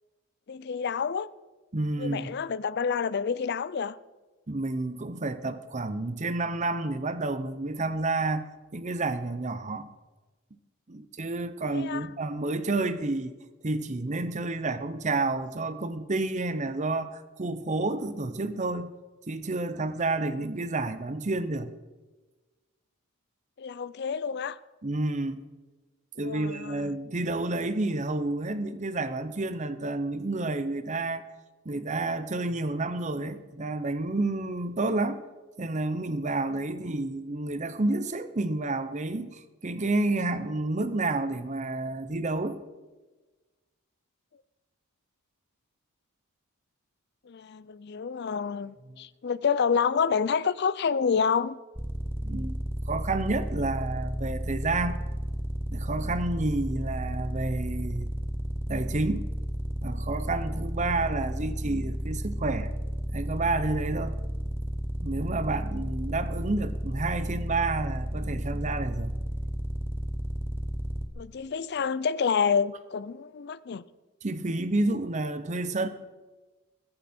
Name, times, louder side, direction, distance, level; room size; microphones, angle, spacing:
voice 1, 0.5-1.3 2.0-4.0 11.7-12.1 23.6-24.6 26.2-27.0 47.3-51.6 71.2-73.8, left 6 dB, 50° left, 0.4 m, -28 dB
voice 2, 1.7-2.3 4.5-8.5 8.7-9.9 10.9-13.3 13.6-18.9 19.3-21.7 24.8-25.4 26.2-31.2 31.6-35.2 35.6-42.6 52.2-52.6 52.9-55.0 55.7-58.1 58.7-59.3 59.8-62.7 63.1-64.2 65.0-69.1 74.2-75.9, right 2 dB, 35° right, 0.7 m, -30 dB
sound 1, 51.8-71.1, equal, 10° right, 0.9 m, -32 dB
16.0 x 14.5 x 4.4 m
head